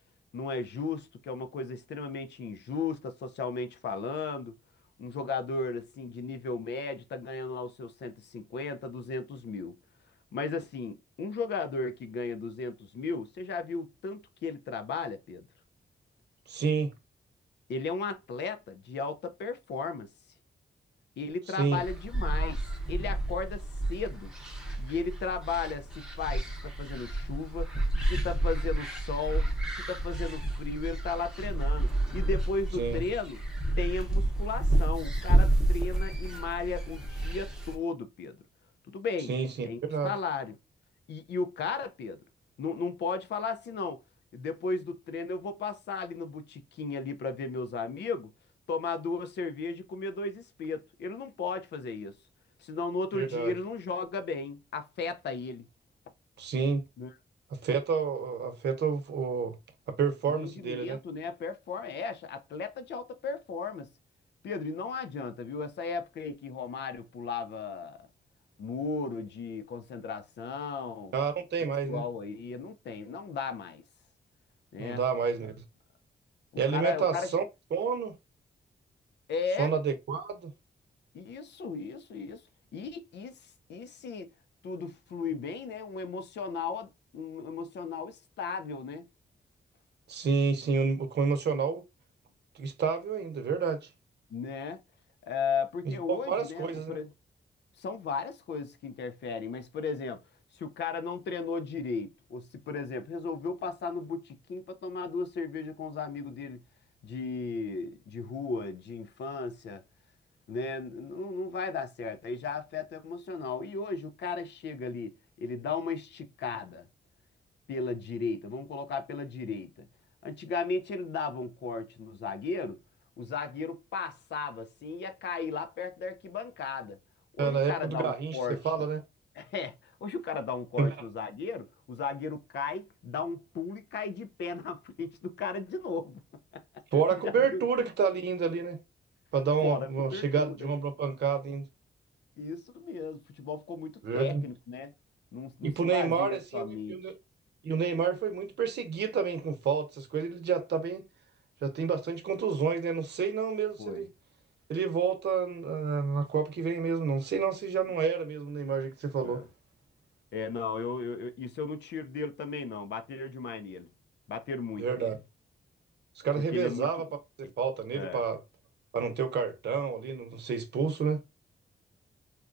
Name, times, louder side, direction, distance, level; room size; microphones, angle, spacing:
voice 1, 0.3-4.5 5.0-9.7 10.3-15.4 17.7-20.1 21.2-22.6 22.9-24.3 24.8-27.7 28.1-29.4 29.7-33.4 33.8-38.4 38.9-39.3 39.6-40.6 41.1-42.2 42.6-44.0 44.3-48.3 48.7-52.1 52.6-55.7 57.0-57.1 60.3-63.9 64.4-68.1 68.6-71.1 71.8-73.8 74.7-75.0 76.5-77.3 79.3-79.7 81.1-82.4 82.7-83.3 83.7-84.3 84.6-89.1 94.3-94.8 95.3-97.1 97.8-100.2 100.6-106.6 107.0-109.8 110.5-116.9 117.7-119.9 120.2-122.8 123.2-127.0 127.4-128.6 129.4-136.2 136.5-136.6 137.0-137.1 137.5-137.6 139.6-140.7 142.4-144.9 145.3-147.0 153.8-154.1 159.2-159.4 160.3-163.9 164.3-165.1 166.5-166.9 167.9-168.2, left 4 dB, 90° left, 0.5 m, -35 dB
voice 2, 16.5-16.9 21.6-21.8 32.7-33.0 39.3-40.1 53.1-53.5 56.4-56.8 57.5-59.6 59.9-61.0 71.1-72.0 74.8-75.5 76.6-77.4 77.7-78.2 79.6-80.5 90.1-91.8 92.6-93.9 95.9-97.0 127.4-128.4 128.6-129.0 130.8-131.0 136.9-138.8 139.3-141.7 144.0-144.4 145.6-147.1 147.6-151.0 151.6-154.1 154.7-159.4 164.8-165.2 166.2-167.1 167.4-168.4 168.9-171.2, right 6 dB, 80° right, 0.7 m, -29 dB
sound 1, 21.7-37.8, right 1 dB, 5° right, 0.7 m, -30 dB
4.1 x 2.3 x 2.5 m
wide cardioid pair, 125°, 17 cm